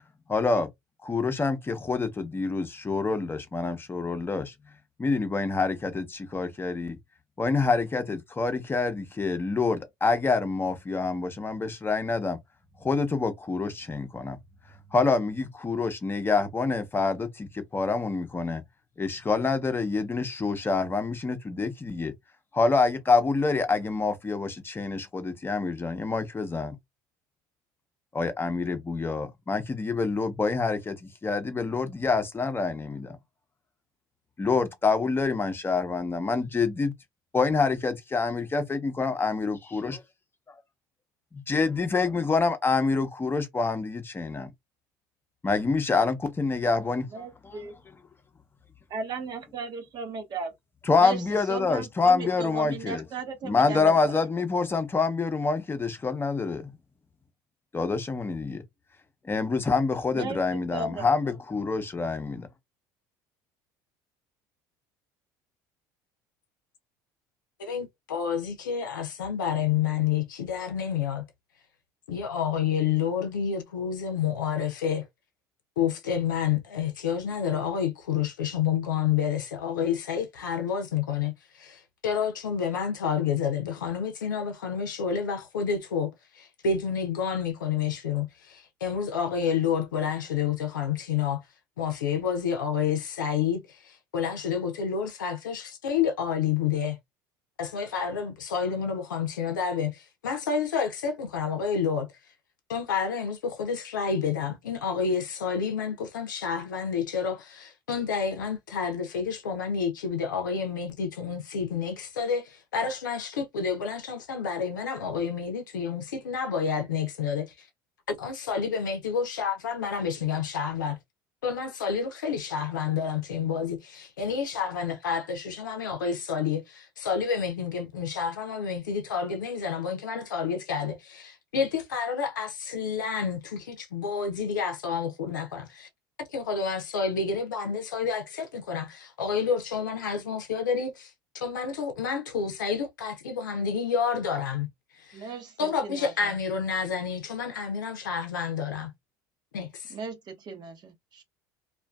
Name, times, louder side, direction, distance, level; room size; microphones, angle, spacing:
voice 1, 0.3-0.7 1.0-4.5 5.0-7.0 7.4-12.4 12.8-14.4 14.9-18.6 19.0-22.1 22.5-26.8 28.1-33.2 34.4-36.9 37.3-40.0 41.5-44.5 45.4-47.0 50.9-53.0 53.4-56.7 57.7-58.6 59.2-62.5, left 4 dB, 20° left, 0.7 m, -26 dB
voice 2, 47.1-47.7 48.9-50.5 51.0-54.2 60.1-61.0 145.1-146.3 149.9-151.2, right 4 dB, 45° right, 0.8 m, -36 dB
voice 3, 67.6-71.2 72.1-75.1 75.8-91.4 91.8-97.0 97.6-102.1 102.7-117.5 118.1-121.0 121.4-135.9 136.3-144.7 145.0-145.3 145.6-148.9 149.5-149.9, left 6 dB, 90° left, 0.6 m, -29 dB
2.4 x 2.3 x 2.3 m
hypercardioid pair, 70°, 10 cm